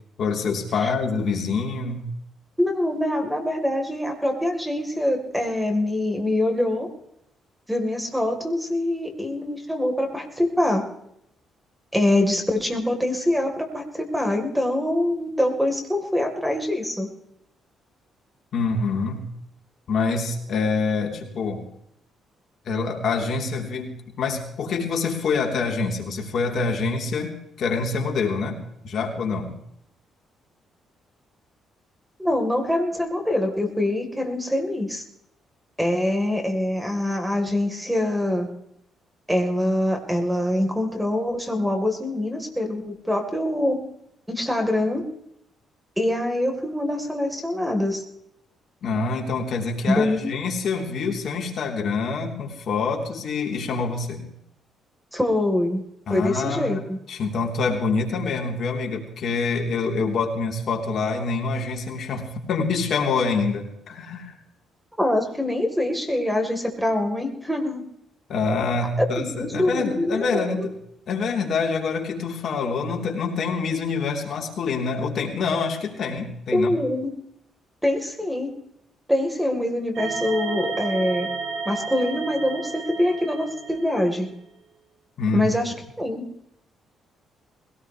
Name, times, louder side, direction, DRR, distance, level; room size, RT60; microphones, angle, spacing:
voice 1, 0.2-2.1 18.5-19.3 19.9-21.6 22.6-29.6 48.8-54.3 56.1-64.3 68.3-70.7 71.1-76.8 85.2-85.5, left 4 dB, 60° left, 1 dB, 3.2 m, -26 dB
voice 2, 2.6-6.9 7.7-10.9 11.9-17.1 32.2-35.0 35.8-38.5 39.3-43.8 44.3-45.0 46.0-48.0 49.9-50.3 55.1-55.8 56.1-57.0 65.0-67.8 69.0-70.5 76.5-77.1 77.8-78.5 79.1-81.3 81.7-84.3 85.3-86.2, left 1 dB, 5° right, 3 dB, 3.4 m, -24 dB
sound 1, 80.0-84.2, right 4 dB, 65° right, 2.6 m, -32 dB
21.0 x 18.0 x 3.1 m, 0.76 s
cardioid pair, 90°, 0 cm